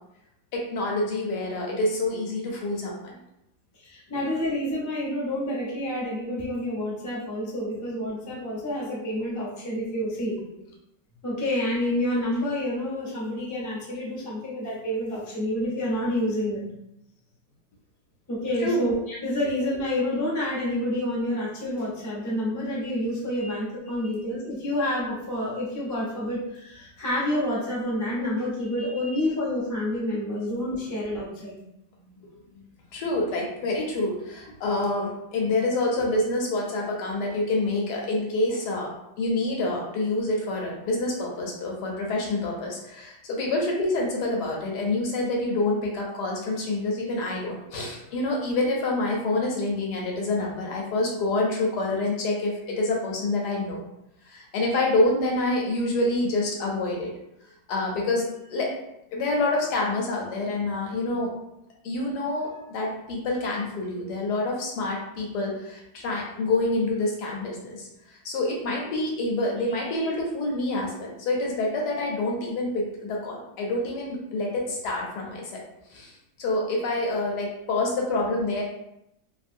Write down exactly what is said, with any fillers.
technology where uh, it is so easy to fool someone. That is the reason why, you know, don't directly add anybody on your WhatsApp also, because WhatsApp also has a payment option if you see. Okay, and in your number, you know, somebody can actually do something with that payment option even if you're not using it. Okay, so True. that is the reason why, you know, don't add anybody on your actual WhatsApp. The number that you use for your bank account details, if you have for if you, God forbid, have your WhatsApp on that number, keep it only for your family members. Don't share it outside. True, like very true. Um, if there is also a business WhatsApp account that you can make uh, in case uh, you need uh, to use it for a business purpose or for professional purpose. So people should be sensible about it. And you said that you don't pick up calls from strangers. Even I don't. You know, even if uh, my phone is ringing and it is a number, I first go on Truecaller and check if it is a person that I know, and if I don't, then I usually just avoid it, uh, because like, there are a lot of scammers out there, and uh, you know you know that people can fool you. There are a lot of smart people try going into the scam business, so it might be able they might be able to fool me as well. So it is better that I don't even pick the call. I don't even let it start from my side. So if I uh, like pause the problem there,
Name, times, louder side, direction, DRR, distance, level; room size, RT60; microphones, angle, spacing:
voice 1, 0.5-3.1 18.6-18.9 23.4-23.5 28.8-28.9 32.6-32.7 32.9-38.9 39.2-53.8 54.3-57.1 57.7-58.7 59.1-61.3 61.8-75.6 75.9-78.6, left 2 dB, 75° left, -1 dB, 1.3 m, -27 dB
voice 2, 3.7-10.4 11.2-16.6 18.3-31.5, left 1 dB, 25° left, -6 dB, 0.4 m, -28 dB
3.0 x 2.5 x 2.6 m, 0.82 s
omnidirectional pair, 1.9 m